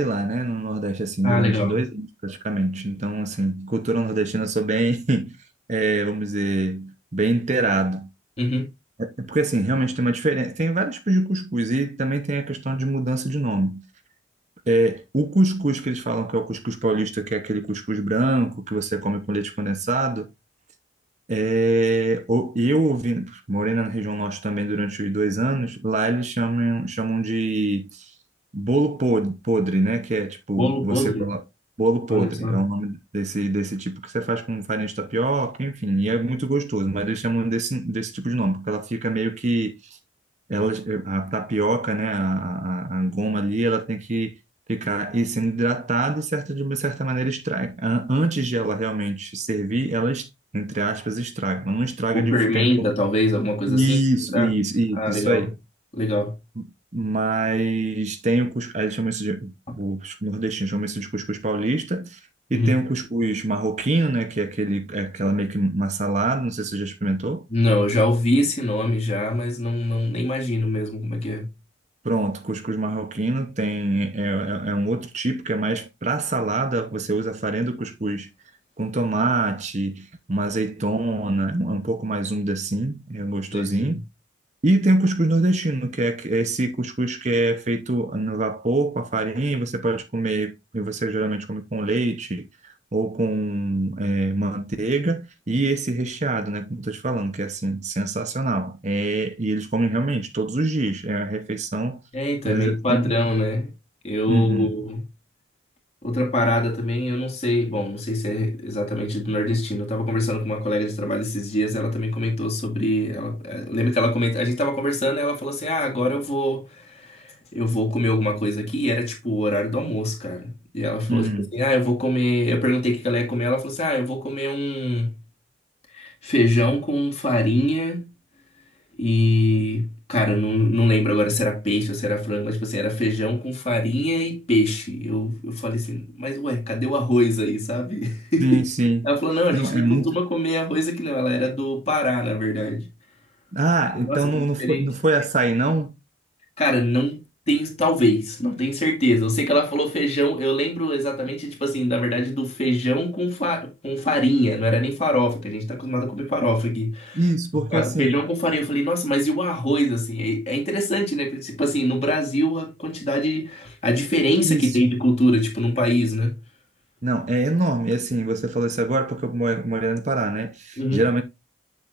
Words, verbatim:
lá, né, no Nordeste, assim, Ah, durante legal. dois anos, praticamente. Então, assim, cultura nordestina eu sou bem, é, vamos dizer, bem inteirado. Uhum. É porque, assim, realmente tem uma diferença. Tem vários tipos de cuscuz e também tem a questão de mudança de nome. É, o cuscuz que eles falam que é o cuscuz paulista, que é aquele cuscuz branco que você come com leite condensado, é, o- eu ouvi, morei na região norte também durante os dois anos, lá eles chamam, chamam de bolo pod- podre, né? Que é tipo, Bolo você podre. coloca bolo Olha podre, é o só. nome desse, desse tipo que você faz com farinha de tapioca, enfim, e é muito gostoso, mas eles chamam desse, desse tipo de nome, porque ela fica meio que ela, a tapioca, né, a, a, a goma ali, ela tem que ficar e sendo hidratada e certa, de uma certa maneira estraga. An- Antes de ela realmente servir, ela, es- entre aspas, estraga. Ela não estraga Ou de fermenta, tempo. talvez, alguma coisa assim. Isso, Será? isso, isso, Ah, isso aí. legal. Legal. Mas tem o cuscuz, aí eles chamam isso de, os nordestinos chamam isso de cuscuz paulista, e tem o Uhum. cuscuz marroquino, né, que é aquele, é aquela meio que uma salada, não sei se você já experimentou. Não, eu já ouvi esse nome já, mas não, não nem imagino mesmo como é que é. Pronto, cuscuz marroquino tem é, é, é um outro tipo que é mais para salada. Você usa a farinha do cuscuz com tomate, uma azeitona, um um pouco mais úmido assim, é Entendi. gostosinho. E tem o cuscuz nordestino, que é que- é esse cuscuz que é feito no vapor com a farinha. E você pode comer, e você geralmente come com leite ou com é, manteiga. E esse recheado, né, como eu tô te falando, que é assim, sensacional. É, e eles comem realmente todos os dias. É a refeição, É, então, é vamos dizer meio assim. padrão, né? Uhum. Eu. Outra parada também, eu não sei, bom, não sei se é exatamente do nordestino. Eu tava conversando com uma colega de trabalho esses dias, ela também comentou sobre. Ela, eh, lembra que ela comentou, a gente tava conversando e ela falou assim: Ah, agora eu vou. Eu vou comer alguma coisa aqui, e era tipo o horário do almoço, cara. E ela falou, tipo Uhum. assim, ah, eu vou comer. Eu perguntei o que que ela ia comer, ela falou assim, ah, eu vou comer um feijão com farinha e. Cara, eu não, não lembro agora se era peixe ou se era frango, mas tipo assim, era feijão com farinha e peixe. Eu, eu falei assim, mas ué, cadê o arroz aí, sabe? Sim, sim. Ela falou, não, a Não, gente é não muito. costuma comer arroz aqui não, ela era do Pará, na verdade. Ah, então Nossa, que não, não foi, não diferente. foi açaí, não? Cara, não tenho, talvez, não tenho certeza. Eu sei que ela falou feijão, eu lembro exatamente, tipo assim, na verdade, do feijão com, fa com farinha, não era nem farofa, que a gente tá acostumado a comer farofa aqui. Isso, porque Fa- Feijão assim. com farinha, eu falei, nossa, mas e o arroz, assim? É, é interessante, né? Porque, tipo assim, no Brasil, a quantidade, a diferença que tem Isso. de cultura, tipo, num país, né? Não, é enorme. E assim, você falou isso agora porque eu mo- morei no Pará, né? Uhum. Geralmente.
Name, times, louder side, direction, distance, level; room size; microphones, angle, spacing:
voice 1, 0.0-5.4 5.7-8.1 9.0-13.8 14.7-20.3 21.3-28.1 28.5-31.4 31.8-39.7 40.5-44.3 44.7-50.3 50.5-52.7 53.7-55.5 56.6-56.7 56.9-62.2 62.5-67.4 72.0-78.3 78.8-84.0 84.6-102.0 102.4-103.2 104.3-104.7 121.1-121.5 138.4-139.0 139.5-140.1 143.5-146.0 157.1-158.2 164.4-164.9 167.0-171.2, right 2 dB, 35° right, 0.9 m, -24 dB
voice 2, 1.2-1.8 8.4-8.7 30.6-31.3 32.1-32.6 52.1-54.0 54.3-54.5 54.9-55.5 55.9-56.4 62.5-62.8 67.5-71.5 83.5-83.9 102.1-103.7 104.0-105.0 106.0-125.1 125.9-128.1 129.0-138.6 139.0-142.9 144.0-144.9 146.6-157.2 157.5-166.4 170.8-171.2, left 1 dB, 35° left, 2.1 m, -23 dB
7.6 x 7.2 x 2.5 m
head